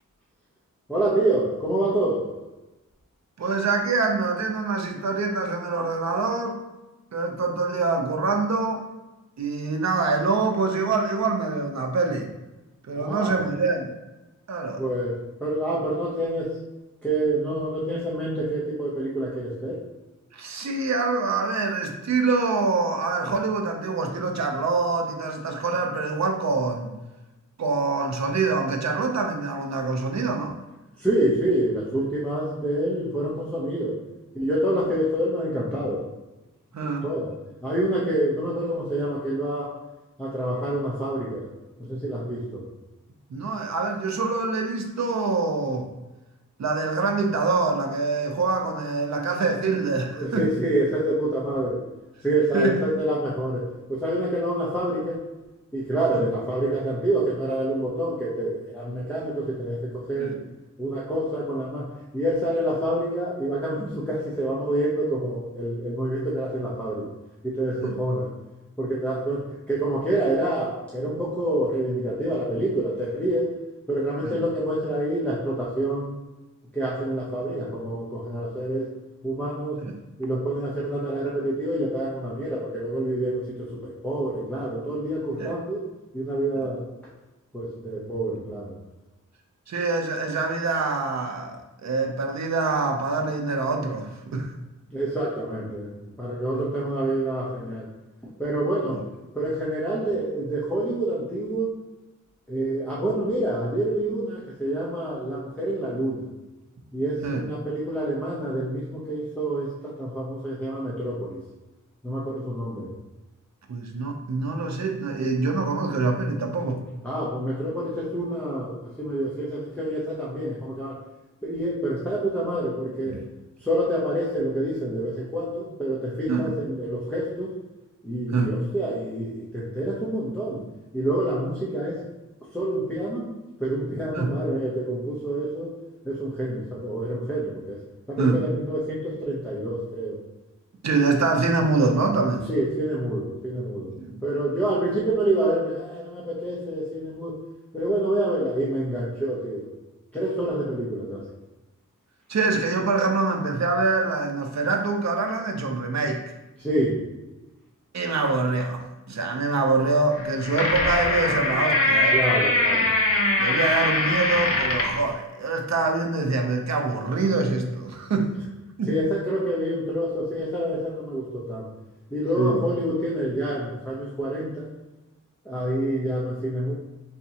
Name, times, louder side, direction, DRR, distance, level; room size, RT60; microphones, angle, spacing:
voice 1, 0.9-2.2 12.9-13.5 14.8-16.6 17.0-19.8 31.0-34.0 34.3-36.0 37.0-37.3 37.6-39.7 40.2-41.5 41.8-42.7 50.2-51.8 52.2-55.2 55.7-60.3 60.8-67.1 67.4-68.3 68.8-73.6 73.9-76.1 76.7-78.9 79.2-79.8 80.2-85.8 86.1-86.9 87.5-88.7 94.9-97.9 98.2-99.0 99.3-101.7 102.5-106.3 106.9-111.4 112.0-112.9 114.6-114.7 117.0-121.0 121.4-123.2 123.6-127.5 128.0-130.6 130.9-132.1 132.5-133.3 133.6-135.7 136.0-137.8 138.1-140.2 142.5-143.9 144.2-147.4 147.7-149.7 150.1-151.3 156.6-157.0 162.1-163.0 168.9-171.7 172.1-174.7 175.4-176.7, right 1 dB, 5° left, -7 dB, 0.7 m, -27 dB
voice 2, 3.4-6.6 7.1-8.8 9.4-12.3 12.9-13.9 14.5-14.8 20.3-26.9 27.6-30.6 36.7-37.1 43.3-45.9 46.6-50.5 52.5-52.8 56.1-56.2 60.2-60.4 67.8-68.0 74.2-74.4 79.8-79.9 85.4-85.5 89.7-94.5 96.5-96.6 98.9-99.0 107.2-107.4 113.7-116.8 126.3-126.5 128.3-128.6 134.1-134.3 138.2-138.4 140.8-142.5 144.0-144.2 152.3-156.2 157.9-162.2 163.4-168.3 168.8-169.0 172.4-172.6, right 3 dB, 55° right, 3 dB, 0.6 m, -25 dB
sound 1, 160.2-165.0, left 1 dB, 45° left, 0.7 m, -22 dB
4.1 x 3.5 x 2.8 m, 1.0 s
wide cardioid pair, 130°, 33 cm